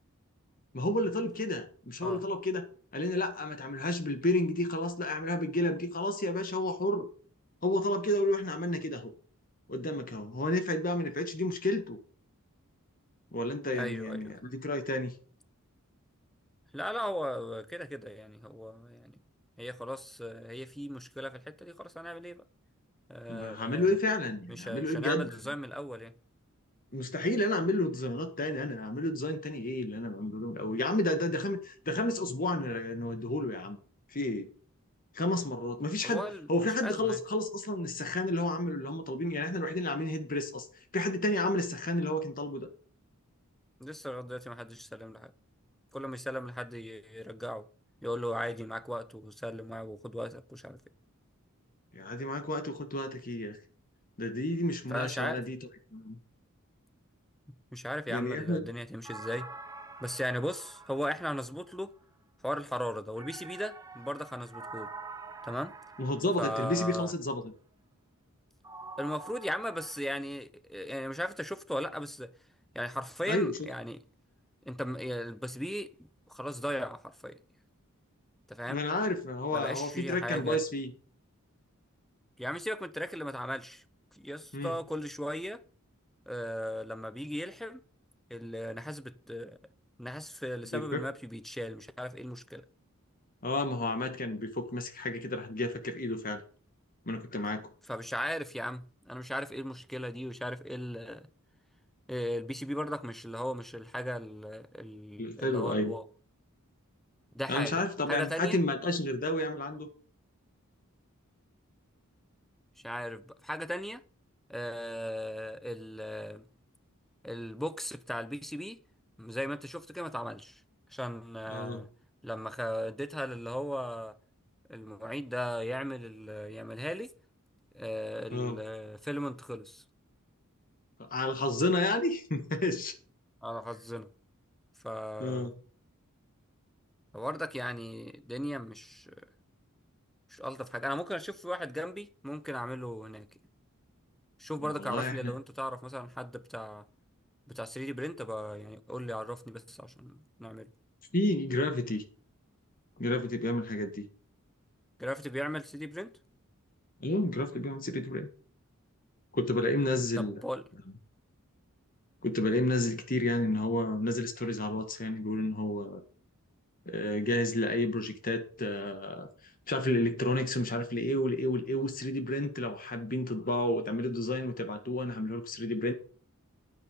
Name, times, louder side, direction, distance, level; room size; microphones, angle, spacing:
voice 1, 0.7-2.7 2.9-7.1 7.6-9.1 9.7-12.0 13.3-15.2 23.3-25.3 26.9-33.8 34.1-34.5 35.1-40.7 40.9-42.7 51.9-53.6 54.2-55.6 55.9-56.2 58.1-58.6 66.0-67.5 73.3-73.5 78.7-80.9 84.5-84.7 90.7-91.0 93.4-96.4 97.1-97.7 105.2-105.9 107.5-109.9 121.5-121.8 128.3-128.6 131.0-132.9 135.2-135.5 144.6-145.3 151.1-152.0 153.0-154.1 157.0-158.3 159.3-160.4 162.2-166.0 166.9-169.3 169.7-175.9, left 1 dB, 40° left, 1.9 m, -31 dB
voice 2, 13.7-14.2 16.7-19.2 19.6-22.4 23.1-24.0 24.5-26.1 36.0-36.5 36.8-37.2 43.8-45.3 45.9-47.7 48.0-50.8 54.9-55.4 57.7-59.5 60.0-62.0 62.4-64.9 65.4-65.7 66.4-67.1 69.0-72.3 72.7-74.0 74.7-75.9 76.3-77.4 78.5-78.8 79.5-80.6 82.4-83.8 84.1-85.6 86.3-87.8 88.3-89.6 90.0-92.6 97.9-101.3 102.1-106.0 107.3-107.8 108.1-108.6 112.8-114.0 114.5-116.5 117.2-118.8 119.2-120.6 120.9-121.9 122.2-124.2 124.7-127.1 127.7-129.8 133.4-134.1 134.8-135.5 137.1-139.2 140.3-143.3 144.4-146.9 147.5-150.7 155.0-156.1 160.2-160.6, equal, ahead, 0.6 m, -37 dB
sound 1, 59.0-61.9 63.2-67.0 68.6-70.0, right 3 dB, 15° right, 1.1 m, -46 dB
9.6 x 9.5 x 6.8 m
head